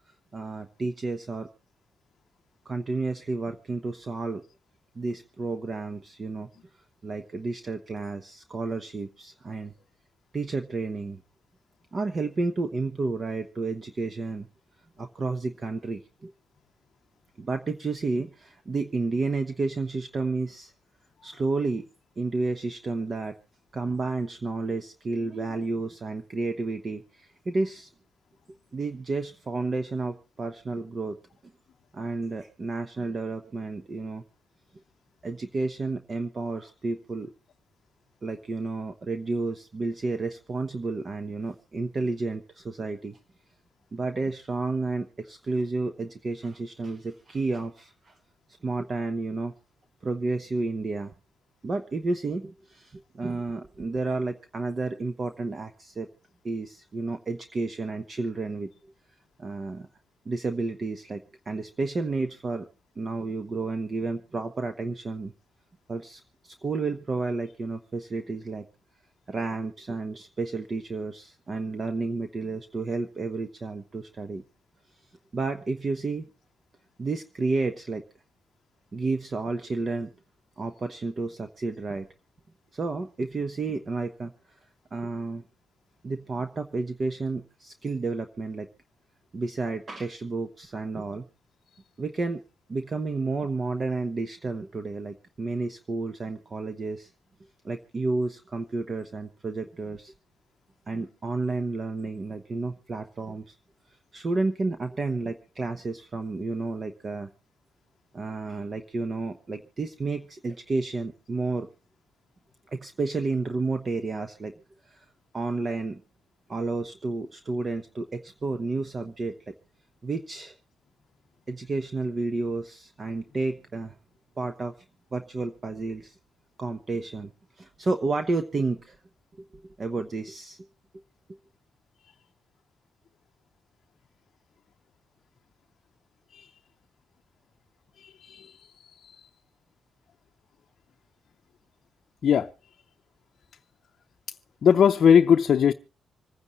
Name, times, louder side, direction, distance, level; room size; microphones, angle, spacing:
voice 1, 0.3-1.5 2.6-4.4 5.0-6.5 7.0-9.7 10.3-11.2 11.9-14.5 15.0-16.3 17.4-20.7 21.2-21.8 22.2-23.4 23.7-27.9 28.7-31.2 31.9-34.2 35.2-37.3 38.2-43.2 43.9-48.1 48.6-49.5 50.0-51.1 51.6-56.1 56.4-58.7 59.4-59.9 60.2-61.2 61.5-62.7 63.0-65.3 65.9-68.7 69.3-74.4 75.3-76.3 77.0-78.0 78.9-80.1 80.6-82.1 82.7-84.6 84.9-85.4 86.0-88.7 89.3-91.3 92.0-92.4 92.7-97.1 97.6-100.1 100.9-103.5 104.1-107.3 108.1-111.7 112.7-114.5 114.9-115.1 115.3-116.0 116.5-119.5 120.0-120.5 121.5-123.9 124.4-124.7 125.1-126.2 126.6-127.3 127.6-129.0 129.8-130.7, right 3 dB, 35° right, 0.9 m, -31 dB
voice 2, 138.0-138.6 139.0-139.2 142.2-142.5 144.6-145.7, left 7 dB, 60° left, 0.6 m, -20 dB
26.0 x 9.7 x 3.0 m
cardioid pair, 100°, 0 cm